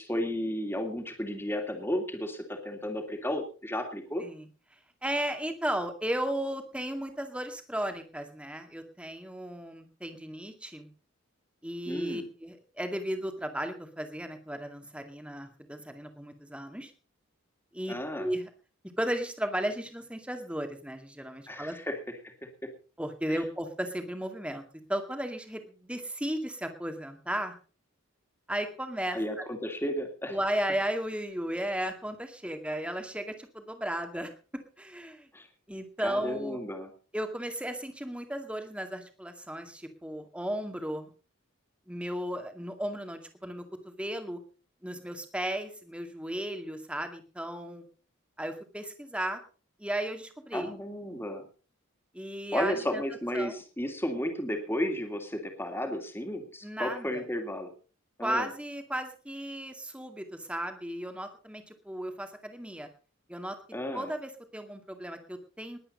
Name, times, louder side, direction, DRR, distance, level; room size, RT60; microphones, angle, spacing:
voice 1, 0.0-4.2 11.8-12.3 17.9-18.3 21.5-22.0 22.2-22.3 22.6-22.7 23.3-23.4 29.1-30.4 35.3-35.5 36.0-36.9 50.5-51.5 52.5-57.7 58.2-58.5 63.7-64.1, equal, 10° left, 4 dB, 2.8 m, -33 dB
voice 2, 5.0-10.9 11.6-16.9 17.7-18.5 19.0-21.8 23.0-24.6 24.9-27.5 28.5-29.4 30.3-35.3 35.7-36.6 37.1-41.1 41.9-44.4 44.8-47.8 48.4-49.4 49.8-50.7 52.1-53.0 53.3-53.5 56.6-57.2 58.2-62.9 63.3-63.6 63.9-65.8, right 1 dB, 5° right, 6 dB, 2.1 m, -35 dB
20.5 x 8.9 x 5.4 m, 0.38 s
head